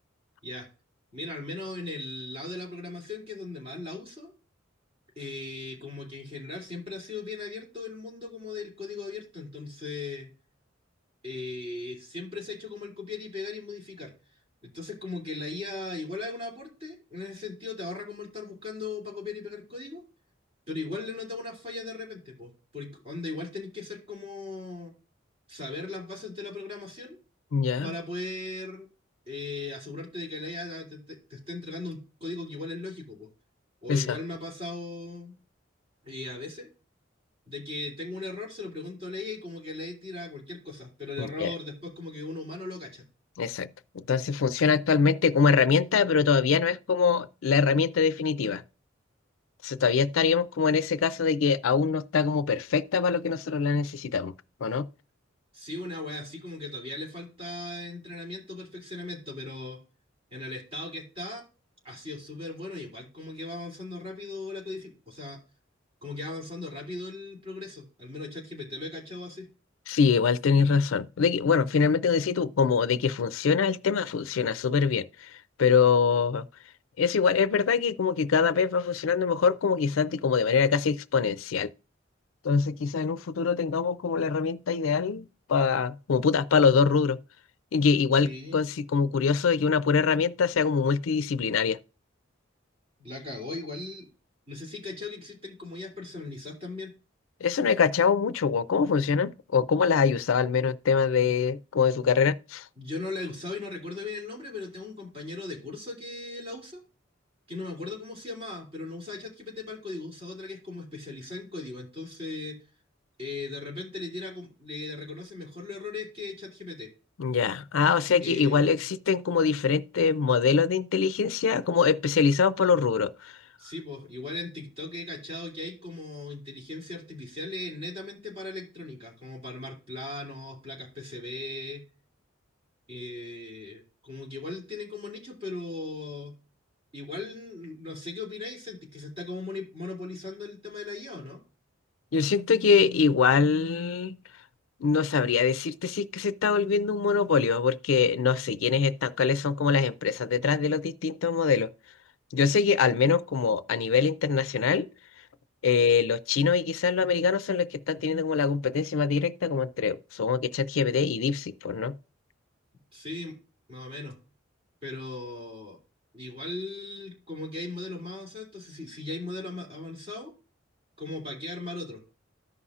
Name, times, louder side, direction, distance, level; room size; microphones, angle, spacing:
voice 1, 1.1-4.3 5.2-10.3 11.2-14.1 14.6-20.0 20.7-24.9 25.5-27.2 27.8-28.9 29.3-33.3 33.8-35.4 36.0-36.7 37.5-43.0 55.5-59.8 60.3-61.4 61.8-65.4 66.0-69.5 88.2-88.6 93.0-94.1 94.5-96.9 102.8-106.8 107.5-112.6 113.2-116.9 118.2-118.7 123.6-131.8 132.9-136.4 136.9-141.4 158.1-158.3 162.9-163.4 163.7-164.1 164.8-165.8 166.1-170.3 171.0-172.0, left 3 dB, 30° right, 2.9 m, -38 dB
voice 2, 27.5-28.0 33.9-34.2 41.2-41.5 43.4-48.6 49.6-54.3 54.6-54.9 69.9-75.3 75.6-76.5 77.0-81.7 82.4-87.2 87.7-91.8 97.4-102.6 117.2-123.3 142.1-144.2 144.8-151.7 152.3-154.9 155.6-161.9, left 6 dB, 90° left, 0.4 m, -24 dB
13.5 x 5.5 x 2.4 m
head